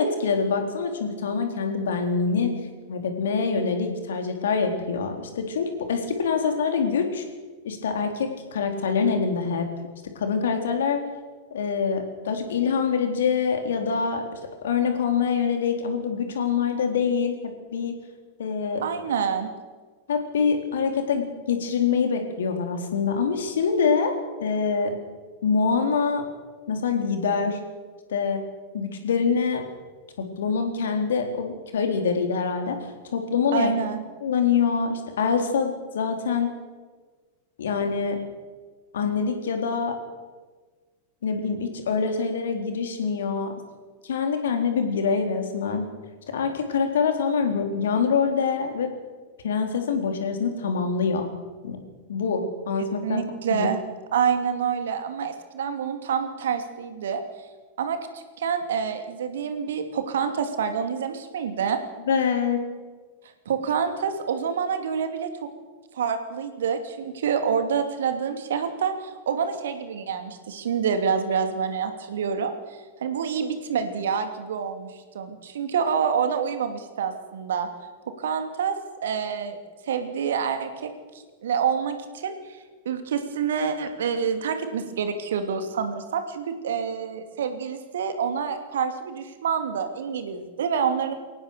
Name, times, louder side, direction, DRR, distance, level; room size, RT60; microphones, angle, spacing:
voice 1, 0.0-2.5 2.9-7.2 7.7-9.7 10.2-11.0 11.5-14.2 14.6-18.0 18.4-18.8 20.1-24.1 24.4-25.0 25.4-26.3 26.7-27.6 28.1-28.4 28.7-29.6 30.2-33.7 34.2-36.5 37.6-38.2 38.9-40.0 41.2-43.5 44.0-45.9 46.3-48.9 49.4-51.3 51.6-51.8 52.1-53.2 53.5-53.7 62.0-62.6, left 5 dB, 65° left, 5 dB, 3.7 m, -25 dB
voice 2, 18.8-19.5 33.5-34.0 53.0-53.8 54.1-57.2 57.8-61.8 63.5-65.3 65.9-72.5 73.0-77.7 78.2-80.9 81.4-82.4 82.8-91.1, right 7 dB, 60° right, 7 dB, 2.7 m, -27 dB
23.5 x 18.0 x 6.9 m, 1.4 s
figure-of-eight pair, 90°, 0 cm